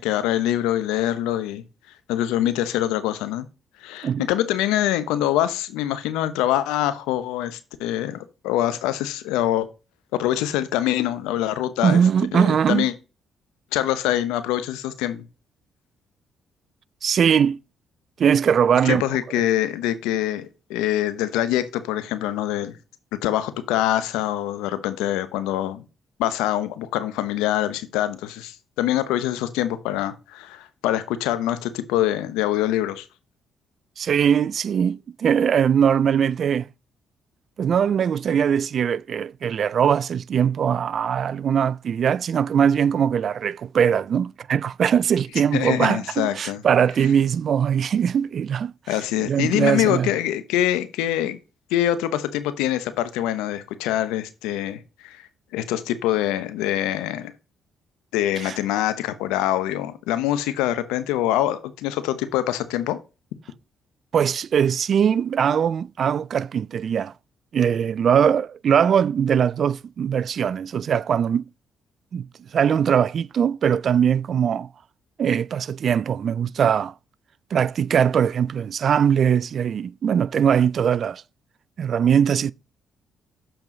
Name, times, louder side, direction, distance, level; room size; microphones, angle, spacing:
voice 1, 0.0-1.6 2.1-3.5 3.8-9.7 10.1-12.0 12.3-12.9 13.7-15.2 18.8-22.8 23.2-25.8 26.2-33.1 45.5-46.6 48.9-51.4 51.7-55.2 55.5-57.3 58.1-63.0, left 13 dB, 85° left, 0.8 m, -24 dB
voice 2, 11.8-12.9 17.0-17.6 18.2-19.0 34.0-36.7 37.6-48.7 49.2-50.1 58.4-58.6 64.1-67.1 67.5-71.5 72.1-72.3 72.5-74.7 75.2-76.9 77.5-81.2 81.8-82.5, right 8 dB, 60° right, 0.3 m, -21 dB
7.7 x 4.5 x 3.9 m
supercardioid pair, 60°, 0 cm